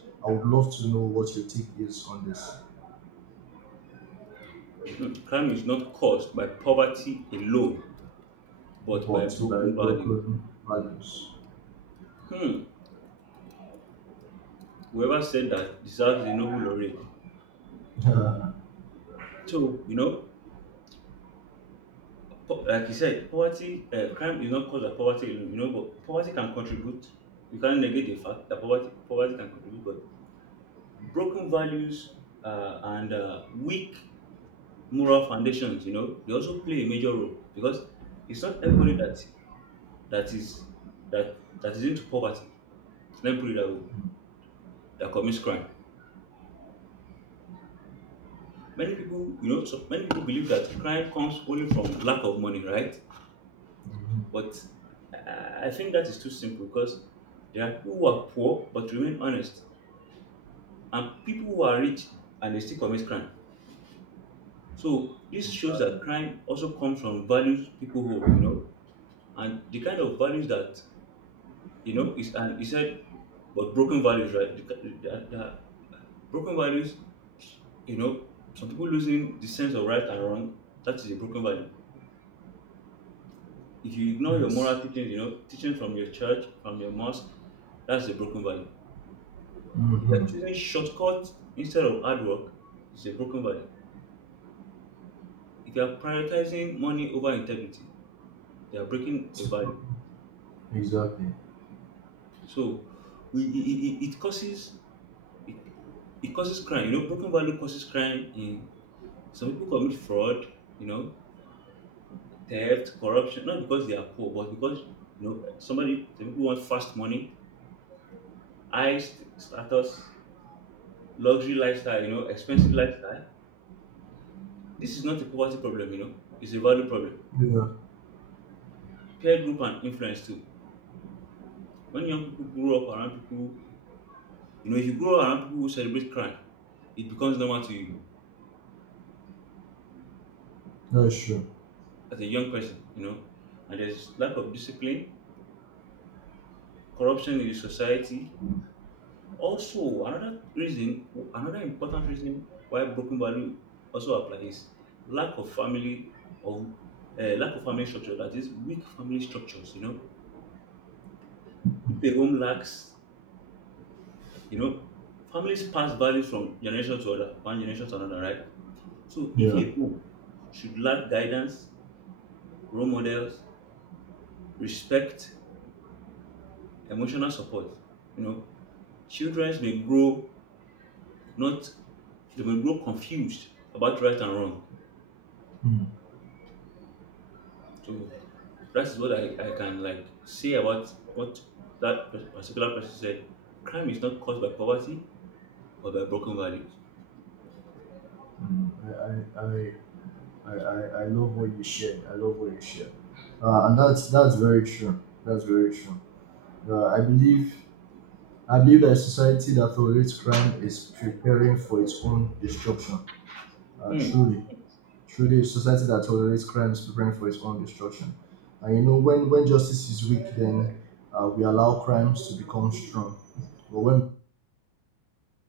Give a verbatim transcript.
I would love to know what your take is on this. Mm, Crime is not caused by poverty alone, but by But by broken value. broken values. Hmm. Whoever said that deserves a Nobel laureate. So, you know, po- like you said, poverty, uh, crime is not caused by poverty alone, you know, but poverty can contribute. You can't negate the fact that poverty, poverty can contribute, but broken values uh, and uh, weak moral foundations, you know, they also play a major role because it's not everybody that that is that that is into poverty. Let me put it that way. That commits crime. Many people, you know, so many people believe that crime comes only from lack of money, right? But I I think that is too simple because there are people who are poor but remain honest, and people who are rich and they still commit crime. So this shows that crime also comes from values people hold, you know, and the kind of values that you know is and he said, but broken values, right? The, the, the, the broken values, you know, some people losing the sense of right and wrong. That is a broken value. If you ignore your Yes. moral teachings, you know, teaching from your church, from your mosque, that's a broken value. If you're Hmm. choosing shortcuts instead of hard work, it's a broken value. If you're prioritizing money over integrity, you are breaking a value. Exactly. So we, it, it, it causes it, it causes crime. You know, broken value causes crime in some people commit fraud, you know, theft, corruption, not because they are poor, but because you know somebody some people want fast money, high st- status, luxury lifestyle, you know, expensive lifestyle. This is not a poverty problem, you know, it's a value problem. Yeah. Peer group and influence too. When young people grow up around people, you know, if you grow up around people who celebrate crime, it becomes normal to you That's true. as a young person, you know. And there's lack of discipline, corruption in the society. Also, another reason, another important reason why broken value also applies is lack of family of uh, lack of family structure. That is weak family structures. You know, if a home lacks, you know, families pass values from generation to other, one generation to another, right? So if Yeah. a home should lack guidance, role models, respect, emotional support, you know, children may grow not they may grow confused about right and wrong. Hmm. So that is what I, I can like say about what that pers- particular person said. Crime is not caused by poverty but by broken values. Hmm. I, I, I, I, I I love what you shared. I love what you shared. Uh, and that's that's very true. That's very true. Uh, I believe I believe that a society that tolerates crime is preparing for its own destruction. Uh, Hmm. truly, truly, a society that tolerates crime is preparing for its own destruction. And you know, when when justice is weak, then uh, we allow crimes to become strong. But when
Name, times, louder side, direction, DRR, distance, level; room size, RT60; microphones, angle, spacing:
voice 1, 0.2-2.5 4.8-4.9 8.9-10.4 10.7-11.3 16.2-16.7 18.0-18.5 19.2-19.5 38.6-39.0 54.1-54.3 65.5-65.8 68.2-68.5 72.0-72.1 84.3-84.7 89.7-90.3 99.3-99.4 100.7-101.3 106.8-106.9 122.5-122.9 127.4-127.7 140.9-141.4 148.4-148.6 161.6-161.7 169.3-169.7 185.6-185.9 198.4-199.7 200.5-202.9 203.4-205.0 205.3-206.0 206.6-207.6 208.5-213.0 213.8-214.4 215.2-218.1 218.6-220.7 221.1-223.1 223.7-224.0, right 10 dB, 80° right, 8 dB, 2.4 m, -23 dB
voice 2, 4.8-7.9 8.8-10.1 12.2-12.6 13.6-13.8 14.9-17.1 19.5-20.2 22.5-26.9 27.5-30.0 31.0-32.1 32.4-34.0 34.9-37.8 38.3-39.1 39.5-39.6 40.1-40.6 41.1-41.3 41.6-42.4 43.2-43.8 45.0-45.6 46.5-46.7 48.3-53.3 54.3-54.6 55.1-57.0 57.5-59.6 60.9-63.3 63.7-63.8 64.8-67.7 67.9-68.6 69.4-70.7 71.9-72.9 73.5-75.5 76.3-76.9 77.4-77.6 77.9-78.2 78.5-80.5 80.8-81.7 83.8-87.2 87.9-88.6 90.0-91.2 91.6-92.4 92.9-93.6 95.7-97.8 98.7-99.7 102.5-104.7 105.5-105.6 106.2-108.6 109.3-110.4 110.8-111.1 112.5-114.8 115.2-117.2 118.1-118.2 118.7-119.1 119.4-120.1 120.4-120.6 120.8-123.2 124.8-126.1 126.4-127.1 129.2-130.4 131.9-133.5 134.1-134.2 134.6-136.4 137.0-137.9 142.1-143.2 143.7-145.1 147.0-148.3 149.4-153.5 153.9-154.6 155.1-156.0 156.4-156.7 157.2-160.0 162.0-162.9 164.5-164.8 165.3-168.4 169.1-169.9 170.5-171.6 172.7-173.4 174.6-175.3 176.9-177.7 178.2-178.4 179.1-180.2 181.3-181.7 182.4-184.6 187.6-188.2 188.7-190.8 191.1-191.3 191.8-193.2 193.7-195.3 195.8-196.6 197.9-198.3 210.3-210.5 212.5-212.7 213.3-213.5 213.9-214.1, right 4 dB, 25° right, 5 dB, 2.0 m, -29 dB
12.0 x 10.0 x 4.7 m, 0.40 s
omnidirectional pair, 3.3 m